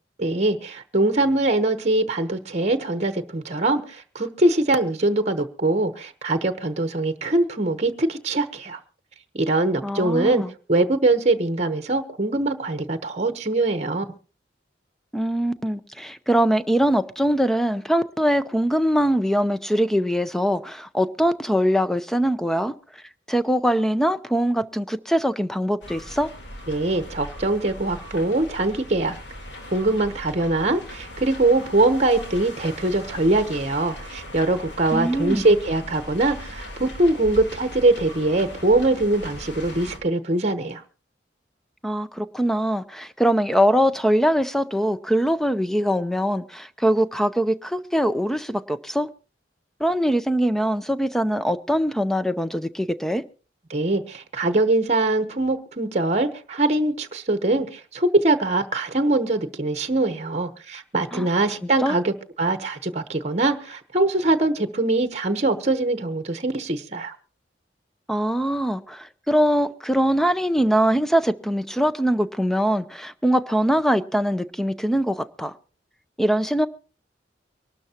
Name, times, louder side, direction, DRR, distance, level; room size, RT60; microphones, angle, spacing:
voice 1, 0.2-8.8 9.3-10.4 10.7-14.0 26.7-29.2 29.7-40.8 53.7-67.2, right 2 dB, 40° right, 10 dB, 1.0 m, -22 dB
voice 2, 9.8-10.5 15.1-22.7 23.3-26.3 34.9-35.5 41.8-49.1 49.8-53.2 61.1-61.3 61.8-62.0 68.1-75.5 76.2-76.7, equal, ahead, 12 dB, 0.6 m, -22 dB
sound 1, 25.8-40.0, left 1 dB, 90° left, 3.5 m, -39 dB
24.5 x 12.5 x 2.9 m, 0.37 s
head